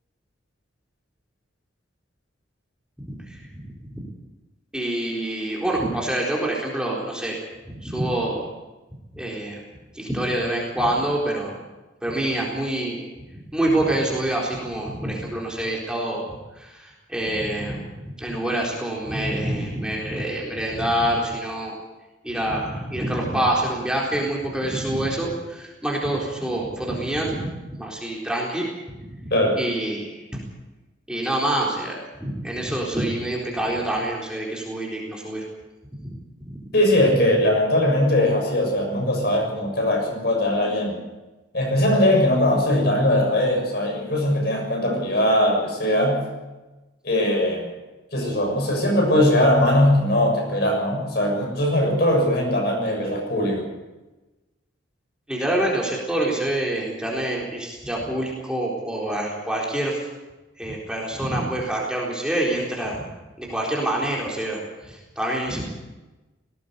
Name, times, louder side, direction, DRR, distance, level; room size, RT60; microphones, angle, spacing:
voice 1, 3.1-4.0 4.7-7.4 7.7-8.5 9.1-9.6 9.9-11.5 12.0-13.0 13.5-16.3 16.5-17.9 18.2-21.8 22.2-29.0 29.2-29.3 29.6-30.1 31.1-35.4 36.0-36.1 36.4-36.6 55.3-60.1 60.6-63.0 63.4-65.7, right 1 dB, 5° right, -3 dB, 4.0 m, -26 dB
voice 2, 36.7-41.0 41.5-46.2 47.0-47.7 48.1-53.6, left 1 dB, 55° left, 1 dB, 6.9 m, -20 dB
19.0 x 17.5 x 8.2 m, 1.1 s
head